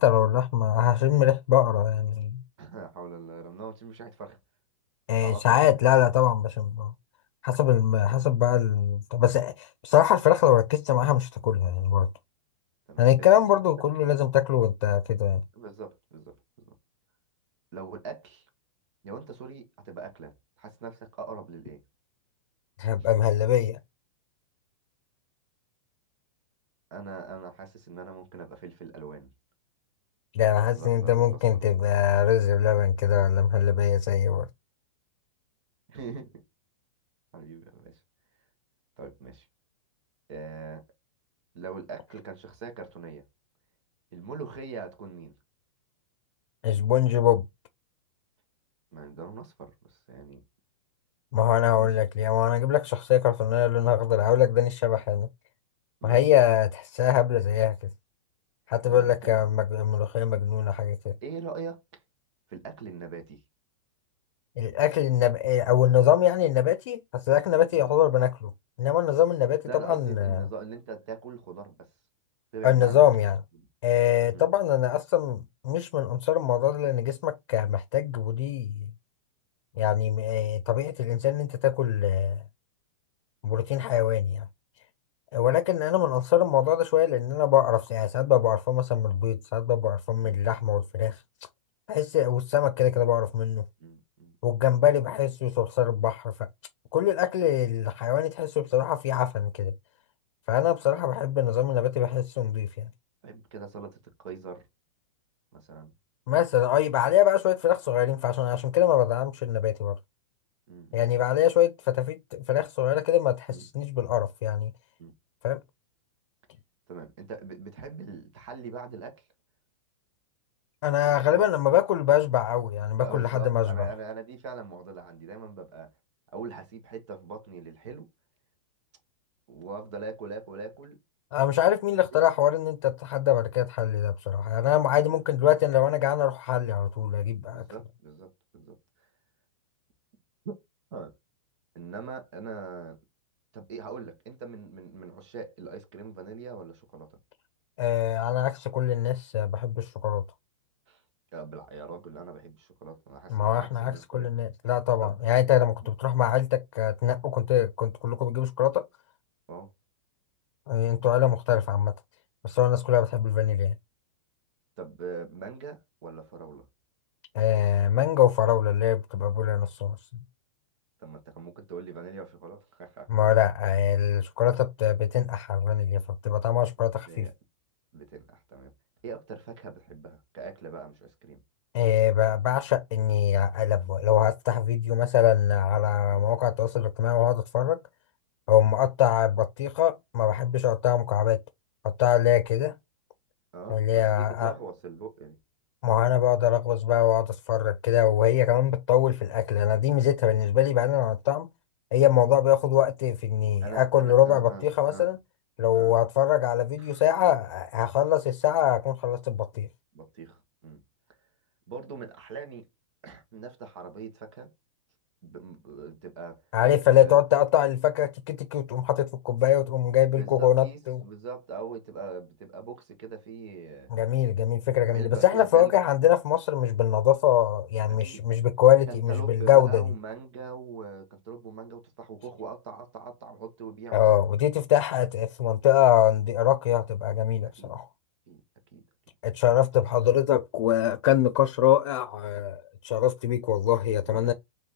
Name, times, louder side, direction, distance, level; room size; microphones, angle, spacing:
voice 1, 0.0-2.4 5.1-6.9 7.4-12.1 13.0-15.4 22.8-23.8 30.3-34.5 46.6-47.4 51.3-55.3 56.0-57.7 58.7-61.1 64.6-68.5 68.8-70.4 72.6-73.4 73.8-78.9 79.8-82.4 83.4-84.4 85.3-91.2 91.9-93.6 94.4-96.3 96.9-99.7 100.5-102.9 106.3-110.0 110.9-114.7 115.4-115.6 120.8-123.7 131.3-137.6 147.8-150.2 153.3-158.8 160.7-161.9 162.4-163.7 167.3-170.0 173.1-177.3 181.7-187.8 188.5-191.4 192.0-192.7 193.7-194.5 195.8-201.5 201.9-205.2 205.6-209.7 216.5-221.0 223.9-229.8 233.9-237.9 239.2-244.3, left 12 dB, 60° left, 0.5 m, -23 dB
voice 2, 2.6-4.4 5.2-5.7 12.9-13.2 15.5-16.3 17.7-18.4 19.0-20.3 20.6-21.8 26.9-29.3 30.7-31.8 35.9-36.4 37.3-38.0 39.0-39.5 40.3-40.8 41.5-43.2 44.1-45.3 48.9-50.4 51.8-52.0 56.0-56.3 58.9-59.4 61.2-62.0 62.5-63.4 67.7-67.9 69.7-71.9 72.5-73.0 74.3-74.5 90.2-90.4 93.8-94.3 100.9-101.1 103.2-104.6 105.5-105.9 110.7-111.2 113.5-113.7 115.0-115.1 116.9-119.3 121.3-121.5 123.0-125.9 126.3-128.1 129.5-131.0 131.9-132.2 135.1-135.2 137.5-138.7 140.4-140.6 140.9-141.1 141.7-143.0 143.5-147.2 150.9-151.0 151.3-154.3 155.0-155.1 159.5-159.7 164.8-166.6 171.0-173.1 177.1-177.3 177.9-178.7 179.0-181.4 186.1-186.2 188.6-188.7 193.5-195.4 203.6-205.1 205.7-206.0 206.8-207.0 209.9-210.8 211.7-212.7 213.0-214.5 215.2-216.4 217.0-217.2 220.1-223.9 224.8-225.8 228.0-228.4 228.9-234.1 237.4-237.7 238.3-238.4 238.7-238.8 244.1-244.3, right 5 dB, 65° right, 1.5 m, -41 dB
5.2 x 3.1 x 3.1 m
hypercardioid pair, 150°, 16 cm